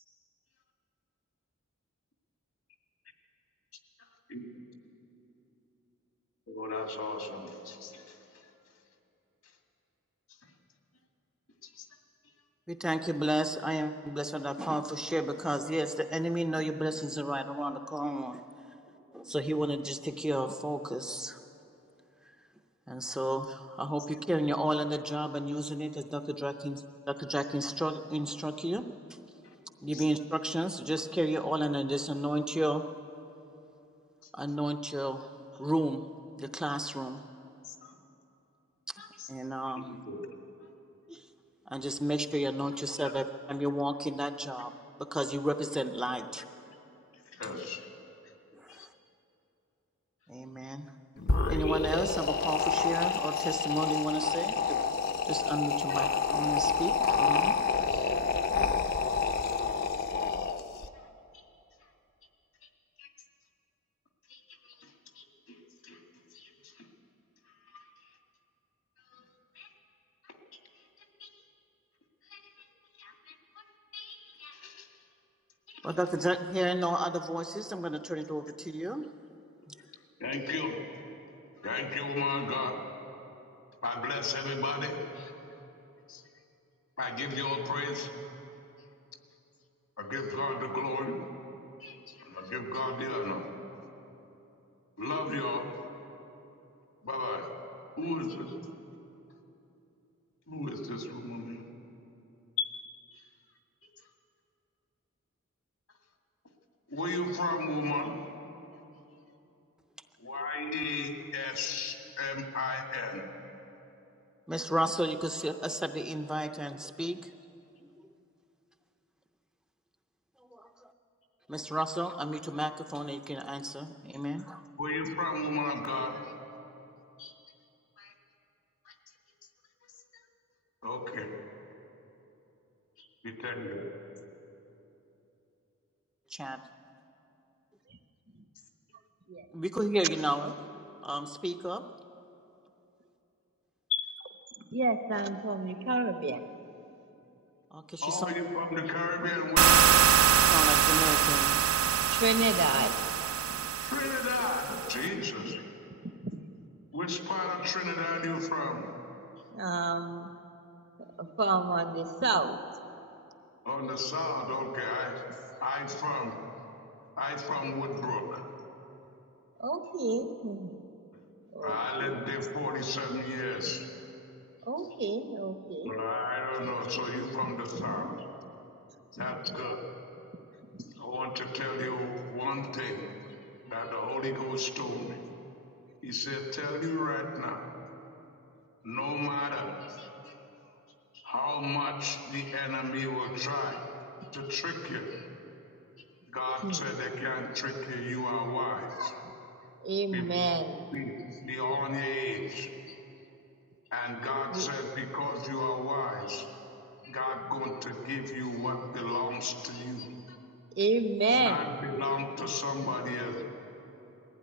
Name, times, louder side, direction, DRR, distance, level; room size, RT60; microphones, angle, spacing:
voice 1, 6.5-8.2 11.6-11.9 29.9-30.0 37.7-37.9 39.0-39.3 39.9-40.2 47.3-47.8 48.7-48.9 63.0-63.1 64.3-64.4 64.8-65.6 65.8-66.0 66.3-66.5 66.8-66.9 69.1-69.2 69.6-69.7 71.2-71.3 72.3-72.4 73.0-73.6 73.9-74.9 75.7-75.8 80.2-80.8 81.6-82.8 83.8-85.3 86.1-86.2 87.0-88.1 90.0-91.2 91.8-93.4 95.0-95.7 97.0-97.5 98.0-98.5 100.5-101.6 102.6-102.7 103.1-103.2 106.9-108.2 110.2-113.2 124.8-126.3 127.2-127.3 128.0-128.1 128.9-129.0 130.8-131.3 133.0-133.9 143.9-144.1 148.0-149.9 153.8-155.6 156.9-158.9 163.6-165.2 165.6-166.3 167.2-168.4 171.6-173.9 175.8-178.2 179.1-179.8 181.0-183.3 183.7-185.2 186.0-187.7 188.8-190.4 191.2-193.8 194.3-195.3 196.3-199.2 200.1-200.3 200.9-201.1 201.4-203.0 203.9-206.5 207.0-210.4 211.4-213.4, left 3 dB, 80° left, 3 dB, 2.2 m, -34 dB
voice 2, 12.7-18.4 19.1-21.4 22.9-28.9 29.8-32.8 34.3-35.3 35.6-36.0 36.4-37.2 38.9-39.0 39.3-39.9 41.1-41.2 41.7-44.7 45.0-46.4 47.5-47.6 48.7-48.8 50.3-50.9 51.5-54.8 55.3-57.6 75.8-79.1 114.5-117.2 120.5-120.9 121.5-124.6 136.3-136.6 139.5-140.5 141.0-141.8 147.7-148.3 150.5-151.6, right 1 dB, 5° right, 6 dB, 0.5 m, -33 dB
sound 1, 51.2-60.9, left 5 dB, 45° left, 0.7 m, -28 dB
voice 3, 144.6-146.4 152.1-153.0 153.4-153.6 159.5-160.3 161.2-162.6 169.6-170.8 171.5-172.2 174.7-175.9 177.4-178.1 179.2-179.8 180.7-180.8 196.6-196.8 199.8-200.8 204.5-204.7 210.8-211.7, right 3 dB, 50° right, 9 dB, 0.9 m, -30 dB
sound 2, 149.6-155.1, right 9 dB, 85° right, 0.7 m, -24 dB
21.5 x 15.5 x 9.8 m, 3.0 s
head